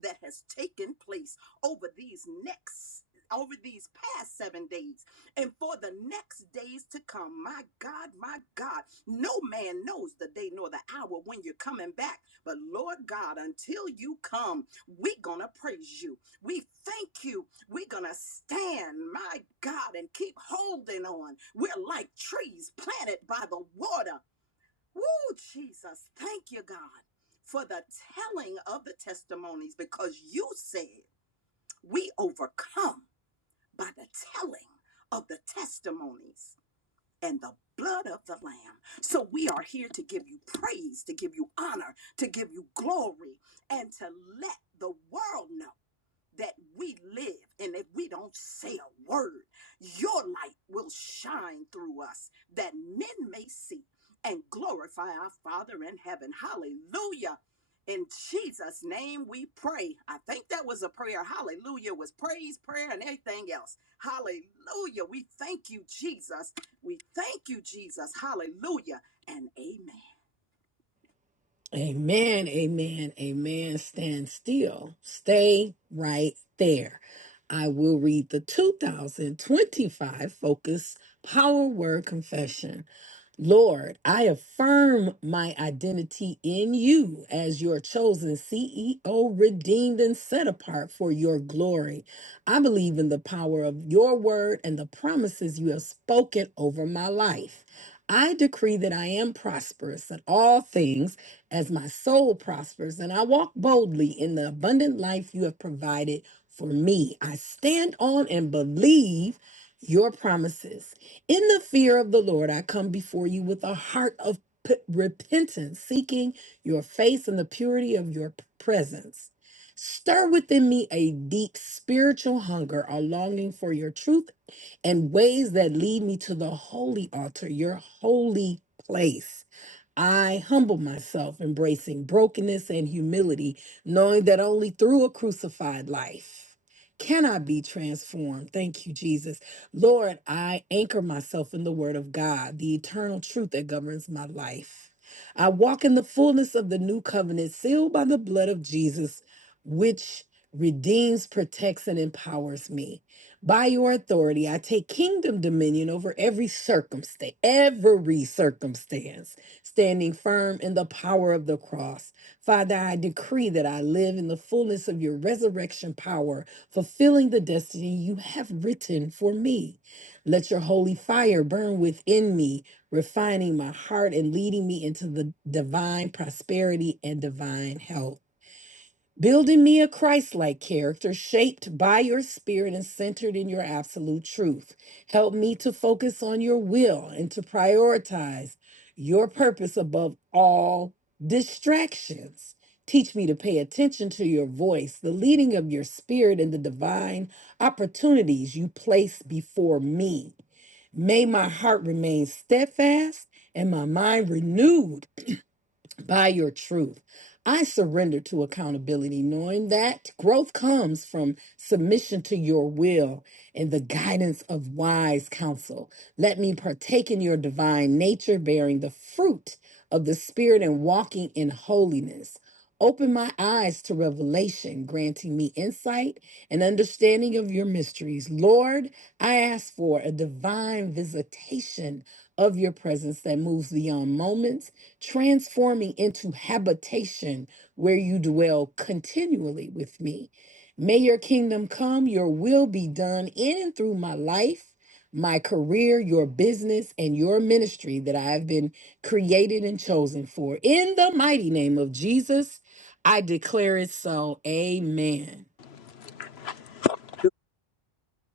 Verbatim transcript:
that has taken place over these next over these past seven days and for the next days to come. My God, my God, no man knows the day nor the hour when you're coming back. But Lord God, until you come, we're going to praise you. We thank you. We're going to stand, my God, and keep holding on. We're like trees planted by the water. Woo, Jesus, thank you, God, for the telling of the testimonies, because you said we overcome by the telling of the testimonies and the blood of the Lamb. So we are here to give you praise, to give you honor, to give you glory, and to let the world know that we live. And if we don't say a word, your light will shine through us, that men may see and glorify our Father in heaven. Hallelujah. In Jesus' name we pray. I think that was a prayer. Hallelujah. It was praise, prayer, and everything else. Hallelujah. We thank you, Jesus. We thank you, Jesus. Hallelujah. And amen. Amen, amen, amen. Stand still. Stay right there. I will read the two thousand twenty-five Focus Power Word Confession. Lord, I affirm my identity in you as your chosen C E O, redeemed and set apart for your glory. I believe in the power of your word and the promises you have spoken over my life. I decree that I am prosperous in all things as my soul prospers, and I walk boldly in the abundant life you have provided for me. I stand on and believe your promises. In the fear of the Lord, I come before you with a heart of p- repentance, seeking your face and the purity of your p- presence. Stir within me a deep spiritual hunger, a longing for your truth and ways that lead me to the holy altar, your holy place. I humble myself, embracing brokenness and humility, knowing that only through a crucified life can I be transformed. Thank you, Jesus. Lord, I anchor myself in the word of God, the eternal truth that governs my life. I walk in the fullness of the new covenant, sealed by the blood of Jesus, which redeems, protects, and empowers me. By your authority, I take kingdom dominion over every circumstance, every circumstance, standing firm in the power of the cross. Father, I decree that I live in the fullness of your resurrection power, fulfilling the destiny you have written for me. Let your holy fire burn within me, refining my heart and leading me into the divine prosperity and divine health. Build in me a Christ-like character shaped by your spirit and centered in your absolute truth. Help me to focus on your will and to prioritize your purpose above all distractions. Teach me to pay attention to your voice, the leading of your spirit, and the divine opportunities you place before me. May my heart remain steadfast and my mind renewed by your truth. I surrender to accountability, knowing that growth comes from submission to your will and the guidance of wise counsel. Let me partake in your divine nature, bearing the fruit of the Spirit and walking in holiness. Open my eyes to revelation, granting me insight and understanding of your mysteries. Lord, I ask for a divine visitation of your presence that moves beyond moments, transforming into habitation where you dwell continually with me. May your kingdom come, your will be done in and through my life, my career, your business, and your ministry that I have been created and chosen for. In the mighty name of Jesus, I declare it so. Amen.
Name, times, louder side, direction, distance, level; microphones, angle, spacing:
voice 1, 0.0-2.9 3.3-12.2 12.5-16.2 16.4-24.2 24.9-27.0 27.5-31.0 31.8-33.0 33.8-34.6 35.1-36.3 37.2-45.7 46.3-53.8 54.2-57.4 57.9-63.7 64.0-69.0 69.3-70.1, right 1 dB, 70° right, 5.0 m, -37 dB
voice 2, 71.7-76.3 76.6-80.9 81.2-106.2 106.6-114.4 114.6-118.3 118.6-119.0 119.8-128.6 128.9-136.4 137.0-144.8 145.1-149.1 149.7-150.2 150.5-172.6 172.9-178.2 178.5-178.8 179.2-190.9 191.2-192.3 192.9-200.3 200.9-203.2 203.5-205.4 206.0-219.5 219.9-222.3 222.8-237.4 237.8-240.3 240.5-244.6 245.1-255.4, right 2 dB, 5° right, 1.3 m, -24 dB
voice 3, 255.6-257.3, left 7 dB, 85° left, 1.2 m, -29 dB
omnidirectional pair, 1.0 m